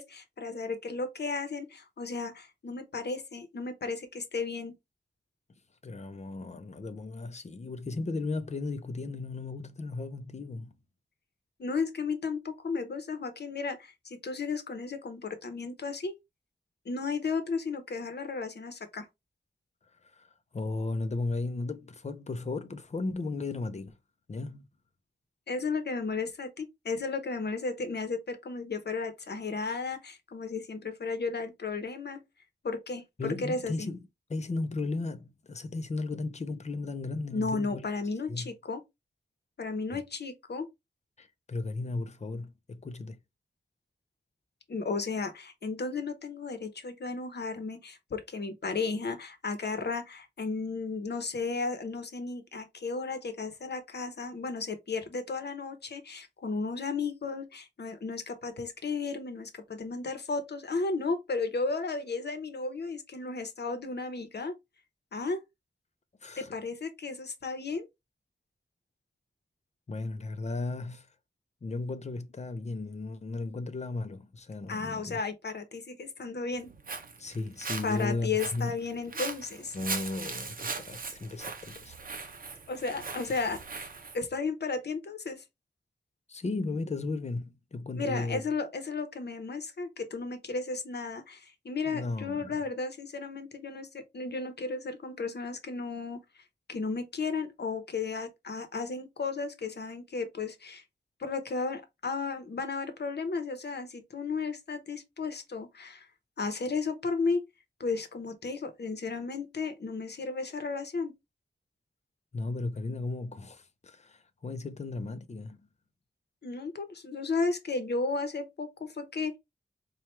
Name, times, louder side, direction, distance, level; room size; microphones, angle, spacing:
voice 1, 0.0-4.7 11.6-16.1 16.8-19.1 25.5-32.2 32.6-33.0 33.4-33.9 37.3-38.8 39.6-40.7 44.7-64.5 65.1-65.4 66.4-67.9 74.7-76.7 77.8-79.7 82.7-83.9 84.1-85.4 88.0-96.2 96.7-100.8 101.2-106.1 106.4-107.4 107.8-111.1 116.4-119.4, left 4 dB, 60° left, 0.9 m, -34 dB
voice 2, 5.8-10.7 20.0-24.0 24.3-24.7 33.2-34.0 34.3-37.8 38.3-38.5 39.9-40.0 41.2-43.2 66.2-66.5 69.9-71.1 71.6-75.2 77.2-78.7 79.7-82.0 86.3-88.4 91.9-92.6 112.3-115.7, left 3 dB, 35° left, 0.6 m, -35 dB
Walk footsteps, 76.5-84.2, right 4 dB, 50° right, 0.7 m, -40 dB
4.4 x 2.4 x 3.2 m
wide cardioid pair, 110°, 19 cm